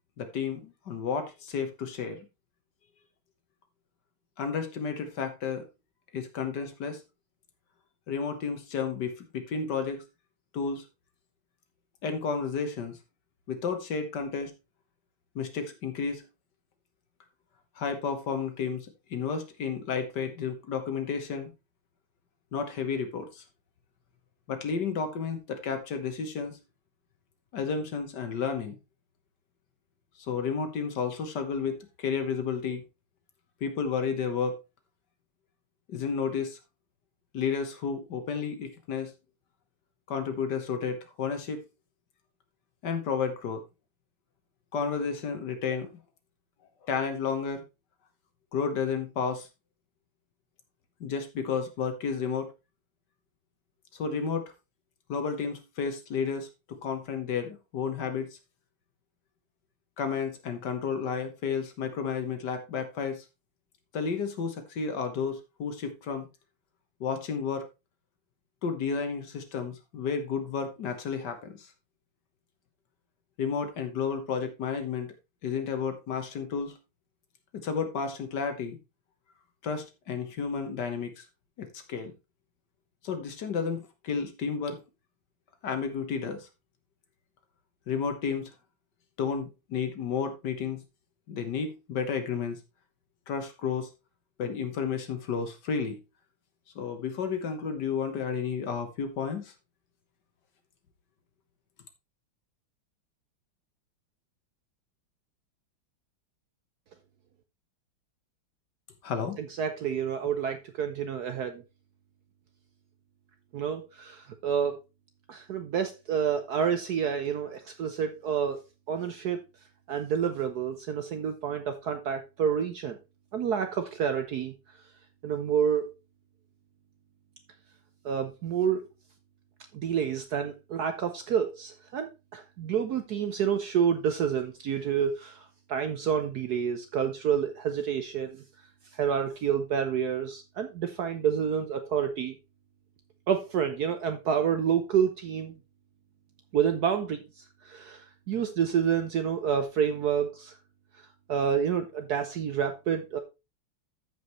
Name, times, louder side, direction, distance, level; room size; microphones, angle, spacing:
voice 1, 0.2-2.3 4.4-5.7 6.1-7.0 8.1-10.0 10.5-10.8 12.0-13.0 13.5-14.5 15.3-16.2 17.8-21.5 22.5-23.4 24.5-26.6 27.5-28.8 30.3-32.8 33.6-34.5 35.9-36.6 37.3-39.1 40.1-41.6 42.8-43.6 44.7-45.9 46.8-47.6 48.5-49.5 51.0-52.5 53.9-54.5 55.1-58.3 60.0-63.2 63.9-66.3 67.0-67.7 68.6-71.7 73.4-75.1 75.4-76.8 77.5-78.8 79.6-81.2 81.6-82.1 83.0-84.8 85.6-86.5 87.9-88.5 89.2-90.8 91.3-92.6 93.3-93.9 94.4-96.0 96.7-99.5 109.0-109.4, left 6 dB, 55° left, 1.7 m, -32 dB
voice 2, 109.4-111.6 113.5-114.8 115.3-118.6 118.9-119.4 119.9-123.0 123.3-124.5 125.2-125.9 128.0-128.8 129.7-135.4 135.7-138.4 138.9-142.3 143.3-145.5 146.5-150.5 151.3-153.2, right 8 dB, 65° right, 1.0 m, -28 dB
14.0 x 5.2 x 3.1 m
omnidirectional pair, 2.3 m